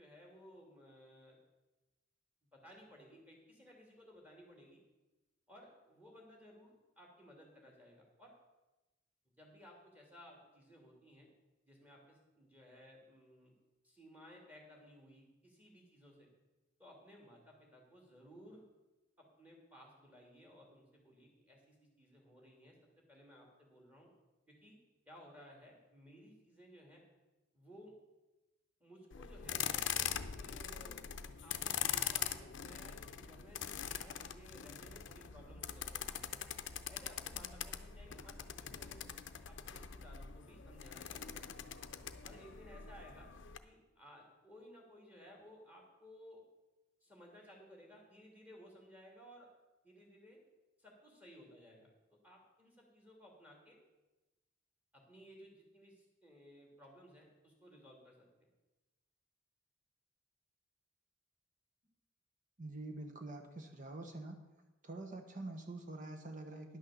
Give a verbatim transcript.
जो है वो म बतानी पड़ेगी, कई किसी ना किसी को तो बतानी पड़ेगी और वो बंदा ज़रूर आपकी मदद करना चाहेगा। और जब भी आप कुछ ऐसा चीज़ें होती हैं, जिसमें आपके स जो है उम, सीमाएँ तय करनी हुई किसी भी चीज़ों से, तो अपने माता-पिता को ज़रूर अपने पास बुलाइए और उनसे बोलिए कि ऐसी-ऐसी चीज़ें हो रही हैं, सबसे पहले मैं आपसे बोल रहा हूँ क्योंकि क्या हो रहा है, मेरी चीज़ें जो हैं वो मुझको जो है एक आप मैं ये रहने में थोड़ी प्रॉब्लम हो जाती है। पहले आपको माता-पिता की जाएगी, माता-पिता अपने रिश्तेदारों को भी समझाना चाहिए और एक दिन ऐसा आएगा कि अ, कोई ना कोई जो है वो आपको समझना चालू करेगा, धीरे-धीरे वो समझाएगा और धीरे-धीरे सब कुछ सही होता जाएगा। तो आप इन सब चीज़ों को अपना के अपनी ये जो जितनी भी स अ, प्रॉब्लम्स हैं, उसको रिज़ॉल्व कर सकते हैं। जी, बिल्कुल, आपके सुझावों से ना थोड़ा-सा अच्छा महसूस हो रहा है, ऐसा लग रहा है कि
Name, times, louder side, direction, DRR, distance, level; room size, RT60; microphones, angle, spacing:
voice 1, 0.0-1.4 2.5-4.8 5.5-8.3 9.4-11.3 11.7-13.5 13.8-16.3 16.8-18.7 19.2-24.1 24.5-24.8 25.1-27.0 27.5-27.9 28.8-31.0 31.4-33.6 33.9-36.2 36.6-39.1 39.5-41.8 42.2-43.3 43.6-46.4 47.0-49.5 49.8-50.4 50.8-51.9 52.2-53.8 54.9-58.5, equal, 10° right, 0 dB, 2.6 m, -58 dB
sound 1, 29.1-43.6, left 9 dB, 65° left, 0.6 m, -42 dB
voice 2, 62.6-64.4 64.8-66.8, right 2 dB, 40° right, 4 dB, 1.0 m, -46 dB
10.5 x 6.4 x 6.9 m, 1.1 s
head